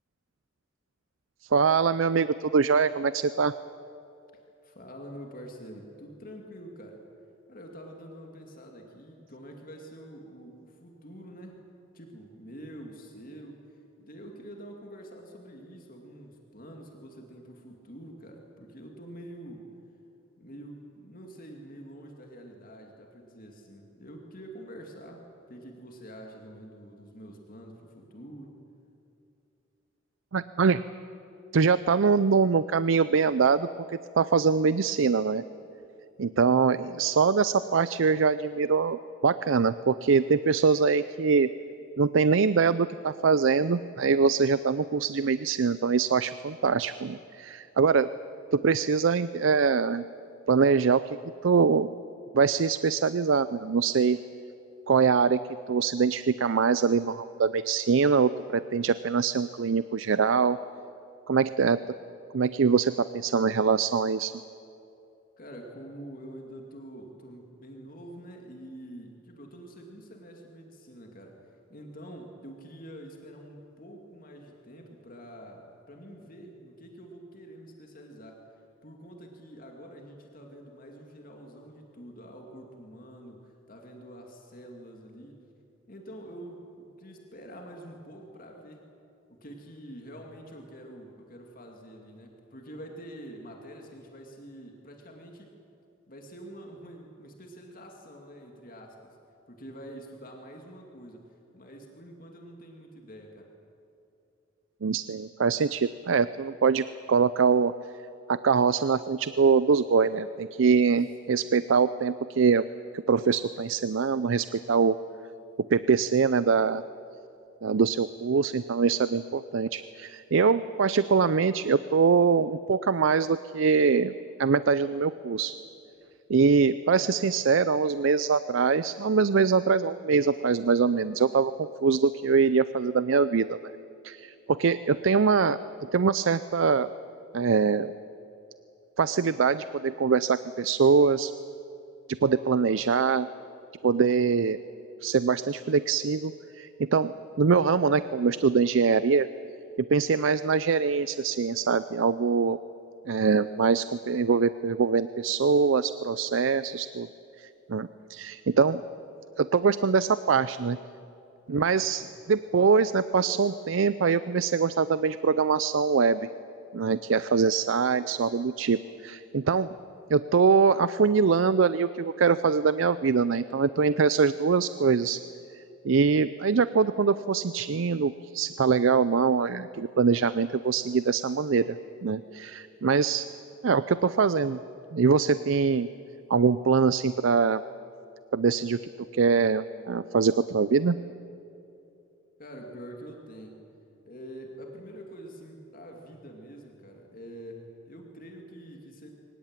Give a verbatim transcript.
Fala, meu amigo, tudo jóia? Como é que você tá? Fala, meu parceiro. Tudo tranquilo, cara. Cara, eu tava dando uma pensada aqui, como é que vai ser o, o, o futuro, né? Tipo, meu, seu. Daí eu queria dar uma conversada sobre isso, alguns planos que você tem pro futuro, cara. Porque eu tô meio, meio, não sei, meio longe da realidade, dá pra dizer assim. Daí eu queria conversar, ver o que que você acha também do- dos meus planos pro futuro. Ah, olha, tu já tá no, no, no caminho bem andado porque tu tá fazendo medicina, né? Então, só dessa parte eu já admiro bacana, porque tem pessoas aí que não tem nem ideia do que tá fazendo, aí você já tá no curso de medicina, então isso eu acho fantástico, né? Agora, tu precisa é, planejar o que que tu vai se especializar, né? Eu não sei qual é a área que tu se identifica mais ali no ramo da medicina, ou tu pretende apenas ser um clínico geral? Como é que, tá- tá- como é que você está pensando em relação a isso? Cara, como eu ainda tô, tô bem novo, né? E, tipo, eu tô no segundo semestre de medicina, cara. Então, eu queria esperar um pouco mais de tempo pra, pra mim ver no que que eu vou querer me especializar. Por conta que agora a gente tá vendo mais um geralzão de tudo. Ah, o corpo humano, tá vendo as células ali. Então, eu queria esperar mais um pouco pra ver o que que realmente eu quero eu quero fazer ali, né? Porque vai ter matérias que a gente vai se praticamente vai ser uma, uma, uma especialização, né, entre aspas, porque vai estudar mais uma coisa, mas por enquanto eu não tenho muita ideia, cara. Sim, faz sentido. É, tu não pode colocar o, a carroça na frente do, dos bois, né? Tem que respeitar o tempo que, que o professor está ensinando, respeitar o, o P P C, né, da, da- do seu curso, então isso é bem importante. Eu, particularmente, eu estou um pouco a mais do que a metade do meu curso. E, para ser sincero, há uns meses atrás, há uns meses atrás, não, um mês atrás mais ou menos, eu estava confuso do que eu iria fazer da minha vida, né? Porque eu tenho uma, eu tenho uma certa é, facilidade de poder conversar com pessoas, de poder planejar, de poder ser bastante flexível. Então, no meu ramo, né, como eu estudo engenharia, eu pensei mais na gerência, assim, sabe? Algo é, mais com, envolver, envolvendo pessoas, processos, tudo, né? Então, eu tô gostando dessa parte, né? Mas depois, né, passou um tempo, aí eu comecei a gostar também de programação web, né, que é fazer sites ou algo do tipo. Então, eu tô afunilando ali o que eu quero fazer da minha vida, né? Então, eu tô entre essas duas coisas. E aí, de acordo com quando eu for sentindo se tá legal ou não, é, aquele planejamento, eu vou seguir dessa maneira, né? Mas é o que eu tô fazendo. E você tem algum plano assim para para decidir o que tu quer ah, fazer com a tua vida? Cara, o pior que eu tenho. É, a primeira coisa, assim, pra vida mesmo, cara, é, eu creio que, que ser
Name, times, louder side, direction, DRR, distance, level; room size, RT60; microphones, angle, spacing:
voice 1, 1.5-3.5 30.3-30.8 31.5-33.7 34.1-35.4 36.2-41.5 42.0-48.1 48.5-50.0 50.5-51.2 51.4-51.9 52.3-54.2 54.9-55.4 55.7-60.6 61.3-61.8 62.3-64.3 104.8-107.7 108.3-112.6 113.1-115.0 115.7-116.8 117.6-124.1 124.4-125.6 126.3-133.6 134.0-135.6 135.9-136.9 137.3-137.9 139.0-141.3 142.1-143.3 143.8-144.6 145.0-149.3 149.8-152.6 153.1-157.1 157.4-158.8 159.4-160.8 161.5-166.3 166.7-169.7 170.1-175.2 175.8-181.7 182.0-183.3 183.6-184.6 184.9-185.9 186.3-187.6 188.3-188.8 189.1-191.0, right 5 dB, 80° right, 15 dB, 0.5 m, -23 dB
voice 2, 4.6-7.0 7.5-11.6 11.9-13.6 14.0-19.7 20.4-25.2 25.5-28.6 65.4-71.4 71.7-78.4 78.8-85.4 85.9-88.9 89.3-95.5 96.1-99.2 99.5-103.5 110.7-111.0 161.5-162.1 192.4-193.6 194.0-199.1, right 1 dB, 45° left, 2 dB, 2.5 m, -46 dB
23.0 x 19.0 x 9.0 m, 2.7 s
head